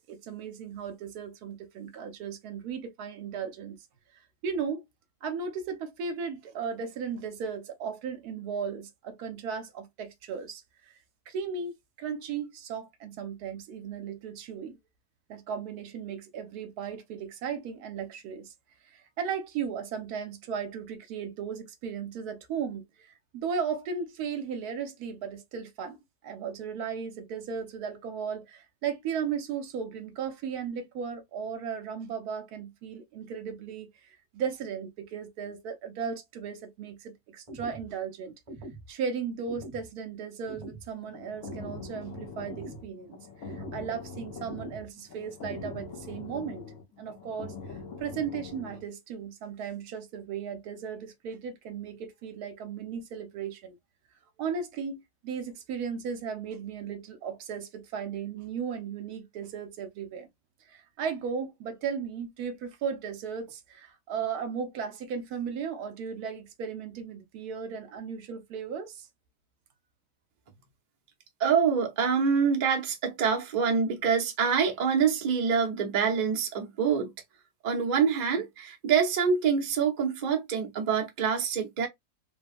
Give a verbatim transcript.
It's amazing how desserts from different cultures can redefine indulgence. You know, I've noticed that my favorite uh, descendant desserts often involves a contrast of textures: creamy, crunchy, soft, and sometimes even a little chewy. That combination makes every bite feel exciting and luxurious. And like you, I sometimes try to recreate those experiences at home, though I often fail hilariously, but it's still fun. I've also realized that desserts with alcohol, like tiramisu soaked in coffee and liquor, or a rum baba, can feel incredibly decadent because there's the adult twist that makes it extra indulgent. Sharing those decadent desserts with someone else can also amplify the experience. I love seeing someone else's face light up at the same moment. And of course, presentation matters too. Sometimes just the way a dessert is plated can make it feel like a mini celebration. Honestly, these experiences have made me a little obsessed with finding new and unique desserts everywhere I go. But tell me, do you prefer desserts uh, are more classic and familiar, or do you like experimenting with weird and unusual flavors? Oh, um, that's a tough one because I honestly love the balance of both. On one hand, there's something so comforting about classic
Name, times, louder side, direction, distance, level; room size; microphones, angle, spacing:
voice 1, 0.1-3.8 4.4-4.8 5.2-10.9 11.3-11.7 12.0-14.8 15.3-18.5 18.8-26.0 26.2-33.9 34.3-38.3 38.9-46.7 47.0-47.6 48.0-53.8 54.4-60.3 60.6-69.1, right 6 dB, 70° right, 1.1 m, -36 dB
sound 1, 37.5-37.9 38.5-38.9 39.5-39.9 40.5-40.9 41.5-41.9 42.5-42.9 43.5-43.9 44.5-44.9 45.5-45.9, right 1 dB, 30° right, 0.8 m, -43 dB
sound 2, 41.0-48.8, left 4 dB, 60° left, 1.4 m, -43 dB
voice 2, 71.4-77.1 77.6-81.9, right 6 dB, 50° right, 0.5 m, -26 dB
3.3 x 2.1 x 2.4 m
omnidirectional pair, 1.8 m